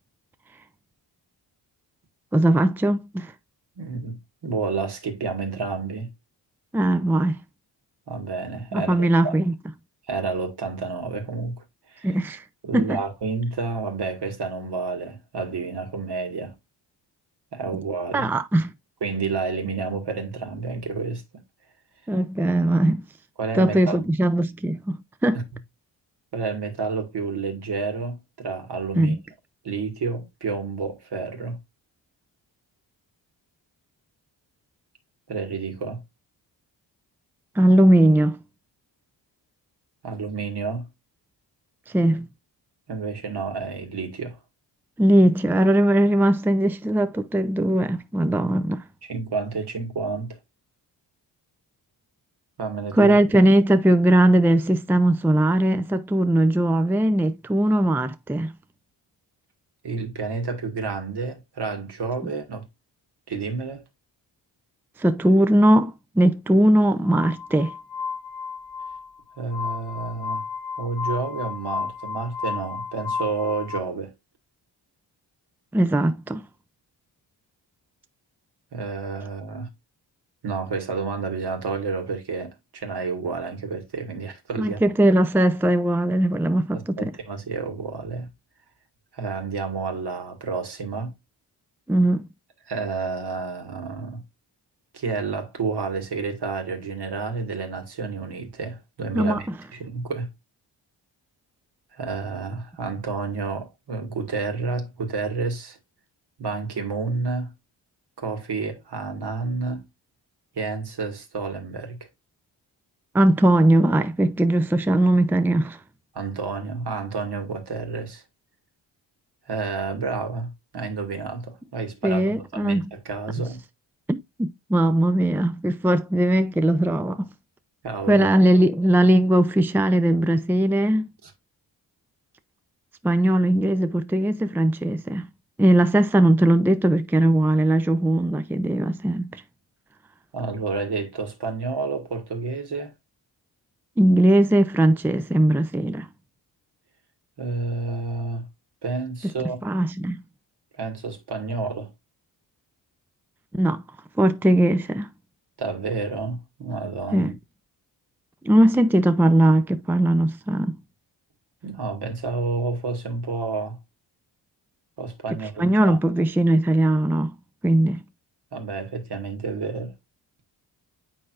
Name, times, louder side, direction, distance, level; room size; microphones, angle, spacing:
voice 1, 2.3-3.3 6.7-7.4 8.7-9.5 12.0-12.4 12.7-13.0 18.1-18.7 22.1-23.0 23.5-25.4 29.0-29.2 37.6-38.4 41.9-42.3 45.0-48.8 52.9-58.5 65.0-67.7 75.7-76.4 84.6-87.1 91.9-92.3 99.1-99.6 113.1-115.8 122.0-122.9 124.1-127.3 128.1-131.1 133.0-135.3 135.6-139.4 144.0-146.1 149.6-150.2 153.5-153.8 154.2-155.1 157.1-157.3 158.4-160.8 165.6-167.3 167.6-168.0, right 1 dB, 5° right, 0.5 m, -19 dB
voice 2, 3.8-6.1 8.1-9.4 10.1-11.6 11.9-12.1 12.6-16.5 17.5-18.3 19.0-21.2 23.4-24.0 25.3-25.4 26.3-29.2 29.6-31.6 35.3-36.0 40.0-40.9 42.9-44.4 49.1-50.4 52.6-53.2 59.8-62.7 63.3-63.8 69.4-70.4 70.8-74.1 78.7-79.7 80.4-84.8 86.7-88.3 89.1-91.1 92.7-94.2 94.9-99.5 99.7-100.3 101.9-105.8 106.4-107.5 108.2-109.9 110.6-112.0 116.2-118.2 119.5-123.6 127.8-128.3 131.2-131.3 140.3-142.9 147.4-148.5 148.8-149.6 150.8-151.9 155.6-157.3 161.6-163.8 165.0-166.0 168.5-169.9, right 4 dB, 60° right, 1.9 m, -30 dB
Glass, 67.1-73.8, left 5 dB, 70° left, 1.4 m, -32 dB
8.7 x 4.7 x 2.5 m
cardioid pair, 75°, 44 cm